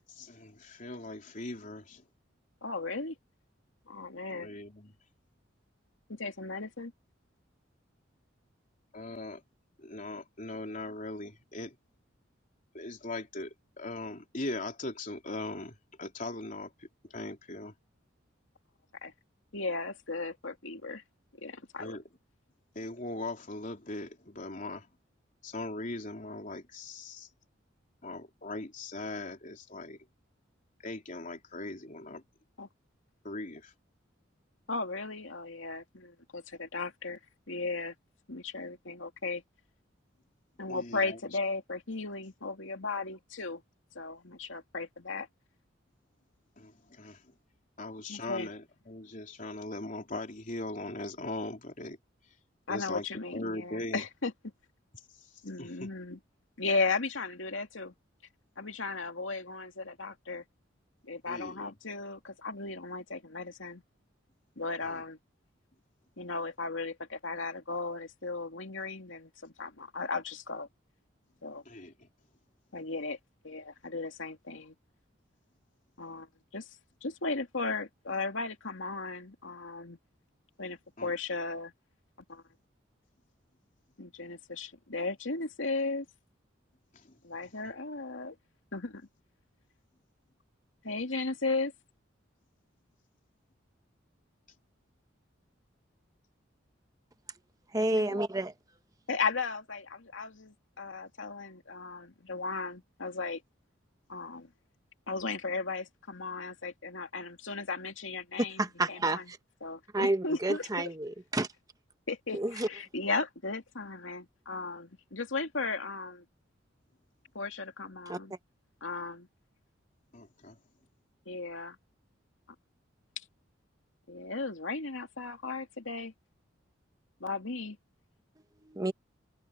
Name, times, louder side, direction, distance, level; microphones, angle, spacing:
voice 1, 0.1-2.0 4.3-4.9 8.9-9.4 9.8-11.8 12.7-17.7 21.8-22.0 22.8-24.9 25.4-27.3 28.0-30.0 30.8-32.2 33.2-33.7 40.7-41.2 46.6-47.3 47.8-52.0 52.7-53.0 53.3-54.0 55.6-55.9 61.3-61.7 64.8-65.0 71.7-72.1 81.0-81.1 86.9-87.1 87.4-87.5 120.1-120.6, left 2 dB, 40° left, 3.4 m, -40 dB
voice 2, 2.6-3.1 3.9-4.5 6.1-6.9 19.0-19.1 19.5-21.0 21.4-22.0 32.6-32.7 34.7-37.2 37.5-37.9 38.3-39.4 40.6-43.6 43.9-45.3 48.1-48.5 52.7-54.3 55.4-56.2 56.6-57.9 58.6-60.4 61.0-63.8 64.6-65.2 66.2-70.7 71.4-71.6 72.7-73.2 73.4-74.7 76.0-76.3 76.5-76.7 77.0-80.0 80.6-81.7 82.3-82.4 84.0-86.0 87.2-88.3 88.7-89.1 90.8-91.7 97.9-98.2 99.1-103.4 104.1-104.5 105.1-108.6 108.9-109.2 109.6-110.9 112.1-116.2 117.3-118.3 118.8-119.3 121.3-121.8 123.2-123.3 124.1-126.1 127.2-127.8, left 3 dB, 80° left, 2.5 m, -36 dB
voice 3, 97.7-98.5 108.6-109.4 109.9-111.5 112.3-112.7 118.1-118.2 128.6-128.9, right 2 dB, 20° right, 0.9 m, -30 dB
head